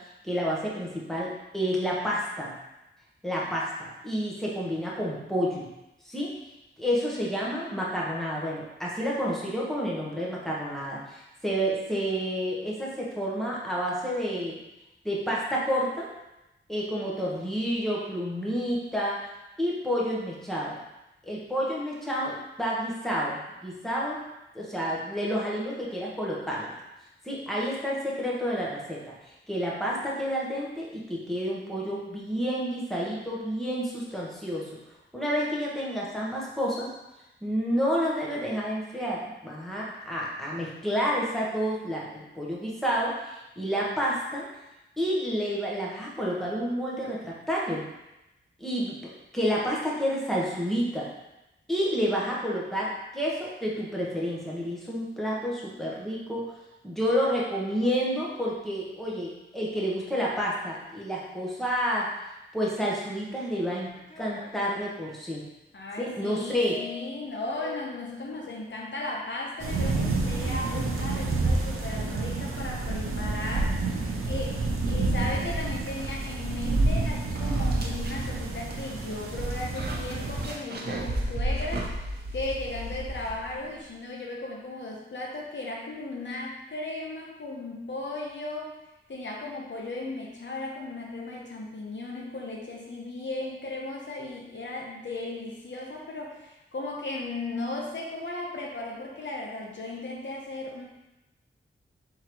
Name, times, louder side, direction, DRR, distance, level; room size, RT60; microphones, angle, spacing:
voice 1, 0.2-2.5 3.2-5.7 6.0-6.3 6.8-14.6 15.0-16.1 16.7-19.2 19.6-20.8 21.3-24.2 24.5-26.7 27.2-34.7 35.1-36.9 37.4-44.4 45.0-47.8 48.6-51.1 51.7-56.4 56.8-62.1 62.5-63.9 64.2-65.4 66.0-66.7, equal, ahead, -5 dB, 1.0 m, -29 dB
sound 1, 63.2-64.5 66.7-68.3, left 7 dB, 35° left, 0.7 m, -45 dB
voice 2, 65.7-74.6 74.9-82.0 82.3-88.7 89.1-100.8, left 2 dB, 60° left, -2 dB, 0.8 m, -36 dB
sound 2, 69.6-80.5, right 2 dB, 90° right, 0.6 m, -28 dB
sound 3, 77.4-83.7, right 1 dB, 50° right, 0.7 m, -34 dB
4.7 x 3.7 x 3.1 m, 0.94 s
wide cardioid pair, 115°, 21 cm